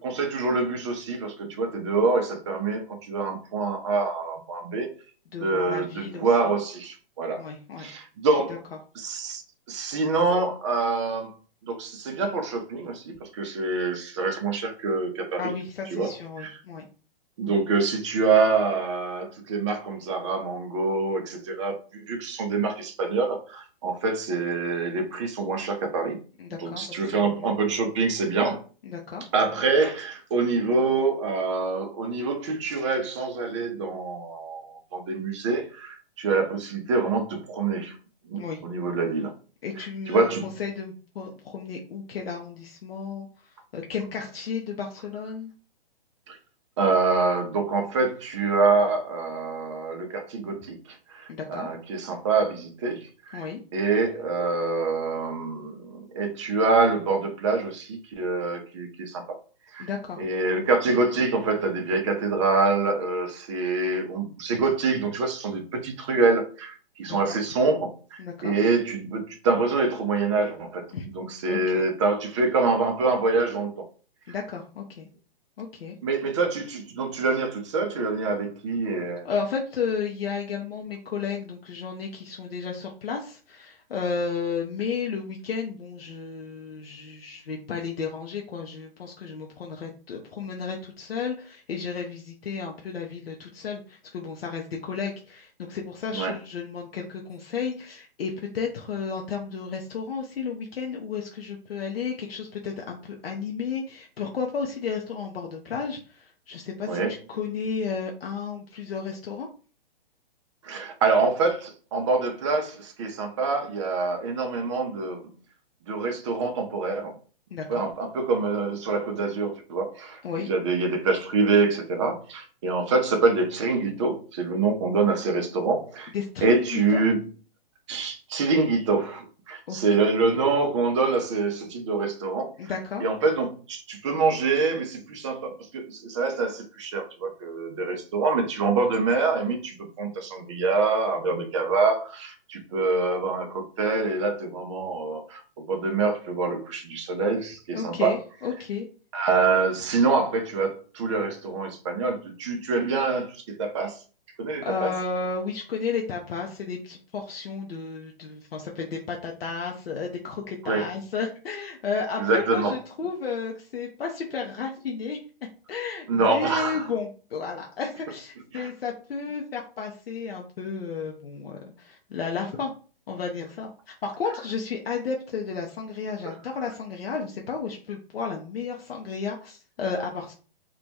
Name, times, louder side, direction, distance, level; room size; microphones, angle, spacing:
voice 1, 0.0-4.9 5.4-7.4 7.8-8.6 9.0-9.4 9.7-11.3 11.6-15.5 15.9-16.1 16.4-16.5 17.4-26.2 26.6-28.6 29.3-38.0 38.3-39.3 40.1-40.4 46.3-46.4 46.8-53.4 53.7-59.4 59.7-59.9 60.2-70.9 71.1-73.8 76.0-79.2 96.1-96.4 106.9-107.1 110.6-115.2 115.9-117.2 117.7-126.1 126.4-127.2 127.9-132.5 133.0-148.1 149.1-154.0 154.4-154.9 160.6-160.9 162.2-162.7 166.1-166.9 168.5-168.7, right 4 dB, 30° right, 0.4 m, -25 dB
voice 2, 5.3-6.5 7.4-7.9 8.3-8.6 15.4-16.9 26.4-27.5 28.8-29.2 38.3-38.6 39.6-45.5 51.3-51.7 53.3-53.6 59.8-60.2 67.1-67.2 68.2-68.5 70.9-71.1 71.5-71.8 74.3-75.1 75.6-76.0 79.2-109.5 117.5-117.9 120.2-120.5 126.1-127.0 129.7-129.8 132.6-133.0 147.7-148.9 154.6-165.2 165.7-172.7 173.1-180.3, left 5 dB, 75° left, 0.5 m, -33 dB
2.2 x 2.1 x 2.7 m
figure-of-eight pair, 125°, 30 cm